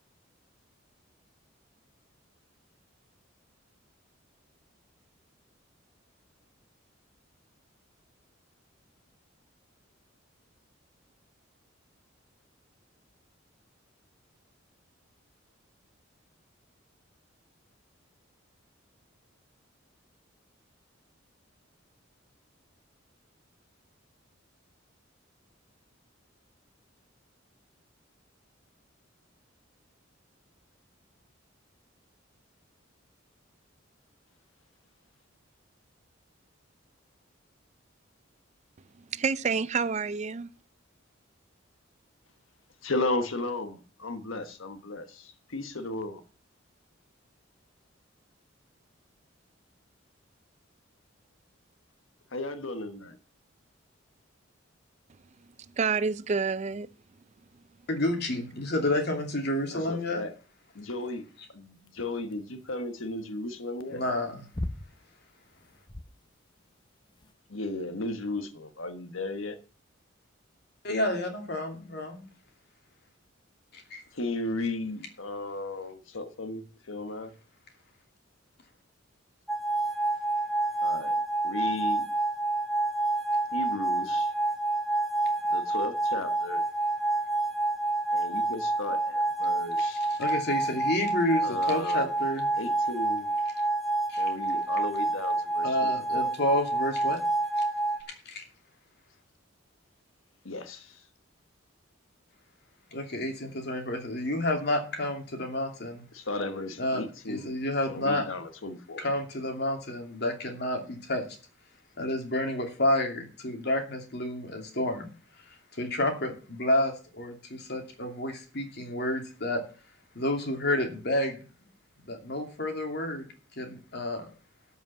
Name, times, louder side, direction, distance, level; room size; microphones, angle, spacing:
voice 1, 39.0-40.5 55.6-56.9, right 5 dB, 35° right, 0.4 m, -29 dB
voice 2, 42.8-46.2 52.3-53.2 59.7-60.3 60.7-61.2 61.5-64.0 67.5-69.6 74.1-77.3 80.8-81.1 81.4-82.0 83.5-84.3 85.5-86.6 88.1-90.1 91.4-92.1 92.6-93.3 94.2-96.3 100.4-101.0 106.1-107.5 107.9-109.0, left 2 dB, 85° left, 1.3 m, -35 dB
voice 3, 57.9-60.2 63.9-64.4 70.8-72.2 73.7-74.0 90.1-92.5 94.1-94.3 95.6-97.2 98.2-98.4 102.9-106.0 106.8-108.3 109.0-111.3 112.0-115.1 115.8-119.6 120.1-121.4 122.0-123.3 123.6-124.3, left 1 dB, 55° left, 2.7 m, -30 dB
sound 1, 61.8-67.3, left 1 dB, 25° left, 0.8 m, -41 dB
sound 2, 79.5-98.0, right 2 dB, ahead, 1.3 m, -28 dB
12.5 x 5.5 x 7.3 m
head